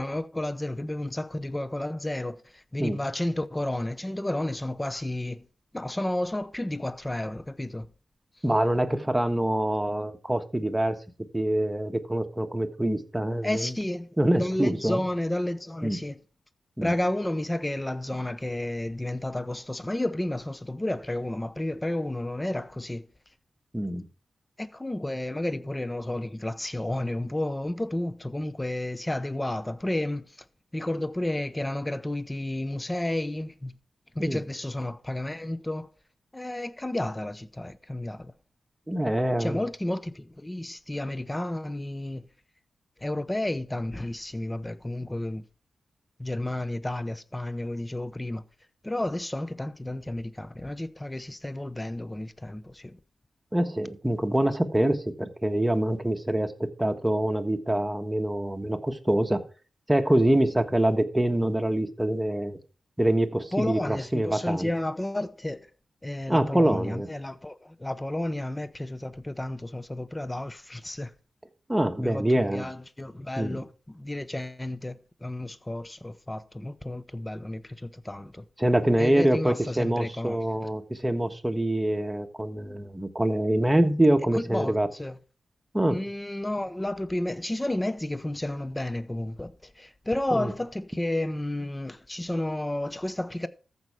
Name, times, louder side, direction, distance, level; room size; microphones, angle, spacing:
voice 1, 0.0-5.5 5.7-7.9 13.4-16.2 16.8-23.1 24.6-30.3 30.7-33.7 34.1-35.9 36.3-38.3 39.4-42.3 43.0-45.4 46.2-48.4 48.8-53.0 63.5-65.7 66.0-71.1 72.0-78.4 79.0-80.7 84.3-85.2 85.9-93.5, left 1 dB, 15° left, 0.8 m, -31 dB
voice 2, 8.4-11.0 11.3-13.7 14.2-15.0 15.8-16.0 16.8-17.0 23.7-24.0 34.2-34.4 38.9-39.6 53.5-59.4 59.9-62.6 63.0-64.7 66.3-67.1 71.7-72.7 73.4-73.6 78.6-84.9 85.7-86.0 90.3-90.5, right 1 dB, 10° right, 1.3 m, -25 dB
14.0 x 5.5 x 4.8 m
wide cardioid pair, 90°, 0 cm